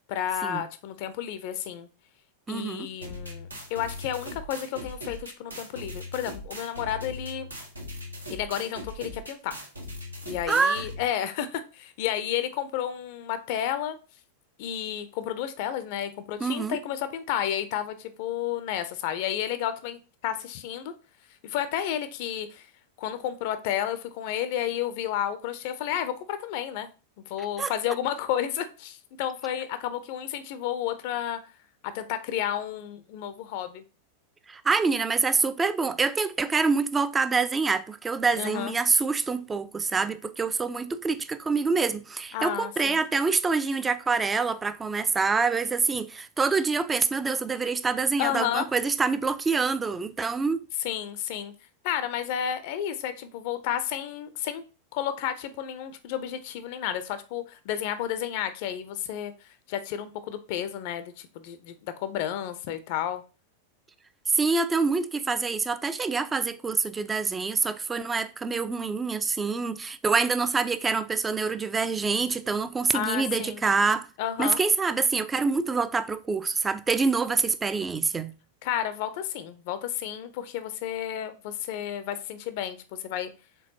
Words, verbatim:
pra, Sim. tipo, no tempo livre, assim. Uhum. E eu acho que é a única coisa que eu tenho feito, tipo, no tempo livre. Por exemplo, o meu namorado, ele... Ele agora inventou que ele quer pintar. E aí... Ah! É. E aí ele comprou uma tela e... Comprou duas telas, né? E comprou tinta uhum. e começou a pintar. E aí tava, tipo, nessa, sabe? E aí é legal também ficar assistindo. E foi até ele que... Quando comprou a tela, eu fui com ele. E aí eu vi lá o crochê. Eu falei, ah, eu vou comprar também, né? Vou fazer alguma coisa. Então foi... Acabou que um incentivou o outro a... a tentar criar um, um novo hobby. Ai, menina, mas é super bom. Eu tenho, eu quero muito voltar a desenhar, porque o desenho uhum. me assusta um pouco, sabe? Porque eu sou muito crítica comigo mesmo. Ah, eu comprei sim. até um estojinho de aquarela pra começar, mas assim, todo dia eu penso, meu Deus, eu deveria estar desenhando uhum. alguma coisa, está me bloqueando, então... Sim, sim. Cara, mas é, é isso, é tipo, voltar sem, sem colocar, tipo, nenhum tipo de objetivo nem nada. É só, tipo, desenhar por desenhar, que aí você... já tira um pouco do peso, né? Do tipo, de, de- da cobrança e tal. Sim, eu tenho muito que fazer isso. Eu até cheguei a fazer curso de desenho, só que foi numa época meio ruim, assim. Eu ainda não sabia que era uma pessoa neurodivergente, então eu não consegui Ah, me sim. dedicar. Mas Aham. quem sabe, assim, eu quero muito voltar pro curso, sabe? Ter de novo essa experiência. Cara, volta sim. Volta sim, porque você, você vai se sentir bem. Tipo, você vai.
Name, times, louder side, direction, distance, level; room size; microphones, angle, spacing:
voice 1, 0.1-1.9 2.5-7.5 8.3-9.6 10.2-14.0 14.6-20.9 21.4-22.7 23.0-26.9 27.2-31.4 31.8-33.8 38.3-38.7 42.3-43.0 48.2-48.7 50.8-51.5 51.8-54.6 54.9-59.3 59.7-63.2 72.9-73.6 74.2-74.6 78.6-83.3, left 10 dB, 50° left, 0.4 m, -31 dB
voice 2, 2.5-2.9 10.5-10.8 16.4-16.8 27.6-27.7 34.5-50.6 64.3-74.1 74.4-78.3, right 4 dB, 15° right, 0.3 m, -26 dB
sound 1, 3.0-11.0, left 1 dB, 80° right, 0.9 m, -40 dB
4.5 x 3.6 x 2.8 m
figure-of-eight pair, 90°, 0 cm